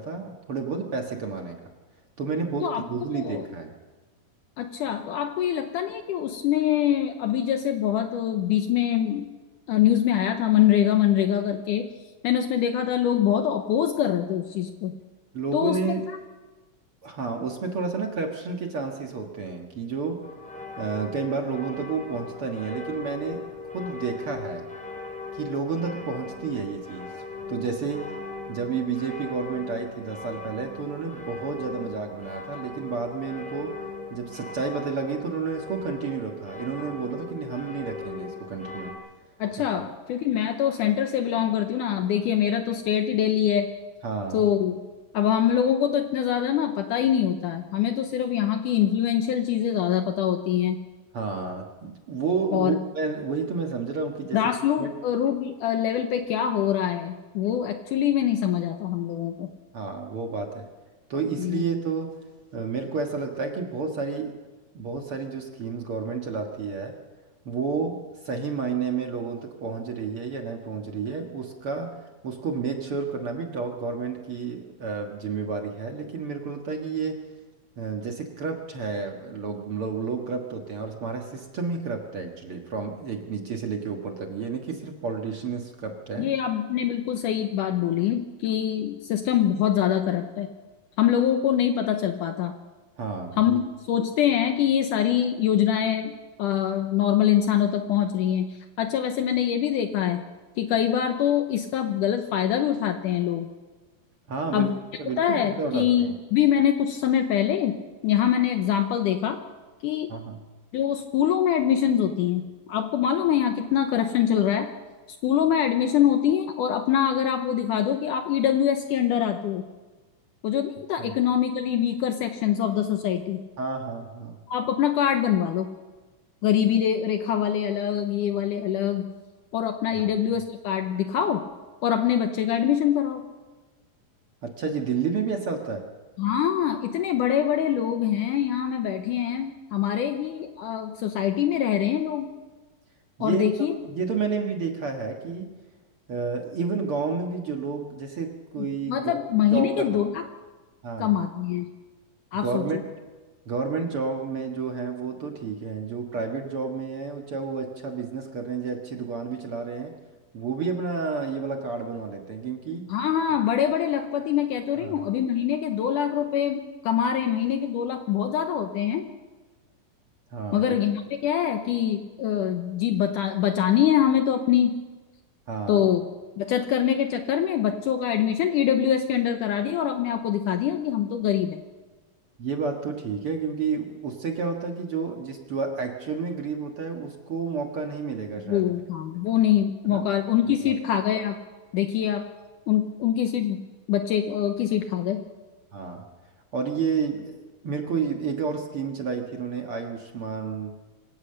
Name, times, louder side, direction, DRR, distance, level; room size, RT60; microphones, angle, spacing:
voice 1, 0.0-1.6 2.2-3.8 15.3-16.1 17.0-20.2 20.8-23.5 23.7-24.7 25.3-27.2 27.5-28.1 28.5-33.8 34.1-38.9 39.7-39.9 44.0-44.5 51.1-54.9 59.7-60.7 61.1-62.2 62.5-64.3 64.7-67.0 67.5-77.2 77.8-86.3 93.0-93.6 104.3-106.1 110.1-110.4 121.0-121.1 123.6-124.4 129.9-130.1 134.4-135.9 143.2-145.5 146.1-149.1 149.5-149.9 150.8-151.1 152.3-152.9 153.5-159.9 160.3-162.9 164.8-165.0 170.3-170.8 175.5-175.9 182.4-188.7 189.9-190.1 190.4-190.7 195.7-196.0 196.5-197.3 197.6-200.7, right 5 dB, 50° right, 3 dB, 2.0 m, -30 dB
voice 2, 3.1-3.4 4.6-9.3 9.7-11.9 12.2-14.9 15.5-15.9 39.4-43.7 44.3-44.8 45.1-50.8 52.5-52.8 54.3-59.5 61.4-61.6 86.2-90.5 91.0-92.5 93.4-96.1 96.4-100.2 100.6-103.5 104.5-104.7 105.2-107.8 108.0-109.4 109.8-110.1 110.7-112.4 112.7-114.7 115.2-119.6 120.4-123.4 124.5-125.7 126.4-129.1 129.5-131.4 131.8-133.2 136.2-142.3 143.2-143.8 148.6-150.2 151.0-151.7 152.3-152.8 162.9-169.0 170.5-174.8 175.7-176.0 176.4-181.6 188.5-191.4 191.7-192.3 192.7-193.6 193.9-195.2, left 10 dB, 75° left, 6 dB, 2.4 m, -24 dB
sound 1, 20.2-38.9, left 3 dB, ahead, 3.3 m, -39 dB
24.5 x 17.5 x 6.7 m, 1.3 s
omnidirectional pair, 4.0 m